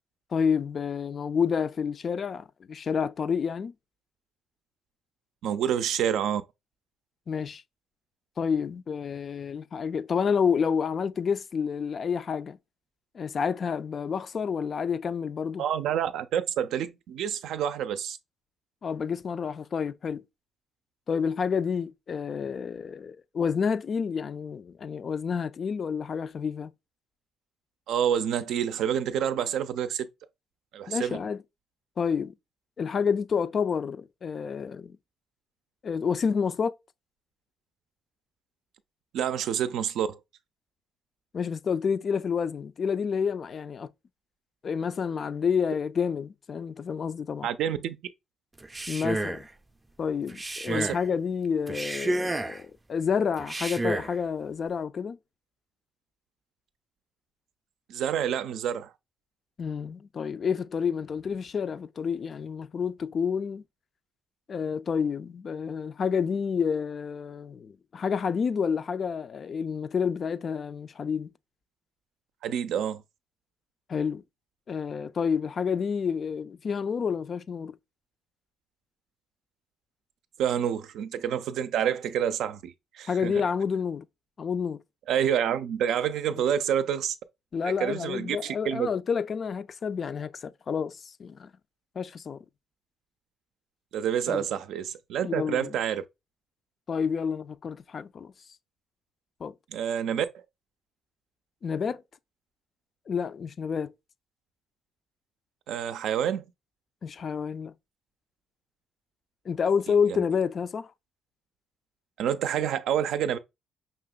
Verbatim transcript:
طيب آه، موجودة في الشارع، في الشارع الطريق يعني. موجودة في الشارع اه. ماشي. طيب آه، الحاجة، طب أنا لو لو عملت جس ل- لأي حاجة، آه، ساعتها ب- بخسر ولا عادي أكمل برضو؟ اه لا لا هتخسر، انت ليك جيس في حاجة واحدة بس. اه بجس مرة واحدة، طيب حلو. طيب الحاجة دي آه، وزنها تقيل يعني، يعني وزنها تقيل ولا حاجة خفيفة؟ اه وزنها تقيل، خلي بالك انت كده اربع اسئلة فاضلك ستة، انا بحسب ماشي لك. عادي. طيب الحاجة دي تعتبر آه، آه، وسيلة مواصلات؟ لا مش وسيلة مواصلات. ماشي، بس انت قلت لي تقيلة في الوزن، تقيلة دي اللي هي مع- يعني أط- مثلا معدية جامد، فاهم انت، فاهم قصدي طبعا. معدية ميتين كيلو. For مثلا. sure. For طيب sure. مثلا. الحاجة دي For sure. آه، For زرع، حاجة طي... sure. حاجة زرع وكده. زرع؟ لا مش زرع. مم. طيب ايه في الطريق؟ ما انت قلت لي في الشارع في الطريق، يعني المفروض تكون آه طيب آه الحاجة دي آه حاجة حديد ولا حاجة آه، الماتيريال بتاعتها مش حديد؟ حديد اه. حلو. آه طيب الحاجة دي آه، فيها نور ولا ما فيهاش نور؟ فيها نور، انت كده المفروض انت عرفت كده يا صاحبي. الحاجة دي عمود النور، عمود نور. ايوه يا عم، ده على فكرة كان فاضلك سنة تخسر. لا لا كان عيب نفسي ما عليك تجيبش بقى، الكلمة انا دي. قلت لك انا هكسب يعني هكسب خلاص، ما فيهاش فصال. لا ده بيسأل يا طيب صاحبي، اسأل. لا انت يلا عرفت بينا. عارف. طيب يلا انا فكرت في حاجة خلاص. اتفضل. آه نبات. نبات؟ لا مش نبات. آه حيوان. مش حيوان لا. انت اول سؤال قلت يعني نبات، ها صح؟ انا قلت حاجة، اول حاجة نبات.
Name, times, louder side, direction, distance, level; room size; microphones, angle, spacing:
voice 1, 0.3-3.7 7.3-7.6 8.4-12.6 13.1-15.6 18.8-20.2 21.1-26.7 30.9-31.4 32.0-32.3 32.8-35.0 35.8-36.7 41.3-43.9 44.6-47.5 48.9-49.5 50.0-55.2 59.6-63.6 64.5-71.3 73.9-74.2 74.7-77.8 83.1-84.0 84.4-84.8 87.5-91.5 92.0-92.4 94.3-94.5 95.2-95.8 96.9-98.3 99.4-99.5 101.6-102.0 103.1-103.9 107.0-107.7 109.5-110.9, left 6 dB, 50° left, 0.3 m, -29 dB
voice 2, 5.4-6.4 15.6-18.2 27.9-30.1 30.7-31.2 39.1-40.2 47.4-48.0 50.7-51.0 57.9-58.9 72.4-73.0 80.4-83.4 85.1-87.1 87.6-88.9 93.9-96.0 99.7-100.3 105.7-106.5 110.1-110.2 112.2-113.4, right 9 dB, 80° right, 0.4 m, -28 dB
Male speech man speaking, 48.6-49.5 50.3-51.1 51.7-52.6 53.4-54.2, right 2 dB, 20° right, 0.4 m, -31 dB
5.5 x 2.9 x 2.2 m
cardioid pair, 90°, 0 cm